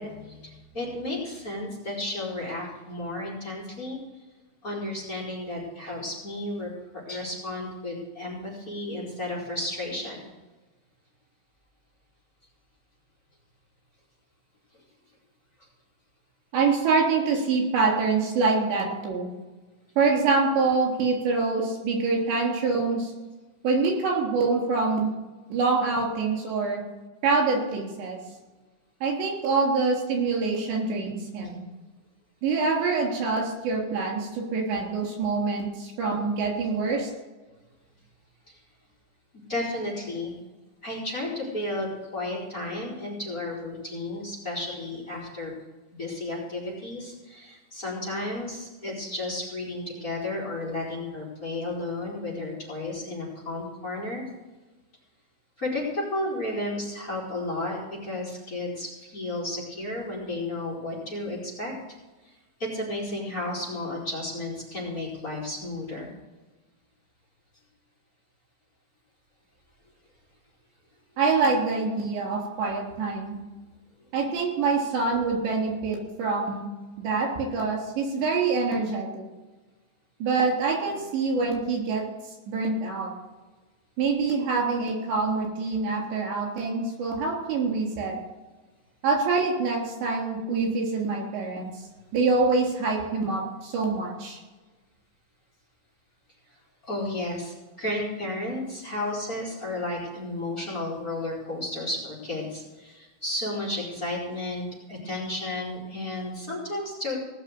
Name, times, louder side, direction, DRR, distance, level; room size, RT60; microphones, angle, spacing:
voice 1, 0.0-4.0 4.6-10.3 38.5-38.6 39.5-40.3 40.8-45.5 45.9-54.2 55.6-61.7 62.6-66.1 96.8-107.2, left 1 dB, 20° left, -3 dB, 4.1 m, -33 dB
voice 2, 16.5-19.3 20.0-23.1 23.6-25.1 25.5-26.8 27.2-28.2 29.0-31.6 32.4-37.1 71.2-73.4 74.1-76.7 77.0-79.3 80.2-82.1 82.5-83.1 84.0-88.2 89.0-91.7 92.1-94.4, right 4 dB, 80° right, 0 dB, 5.8 m, -25 dB
18.5 x 6.7 x 7.9 m, 1.2 s
omnidirectional pair, 5.0 m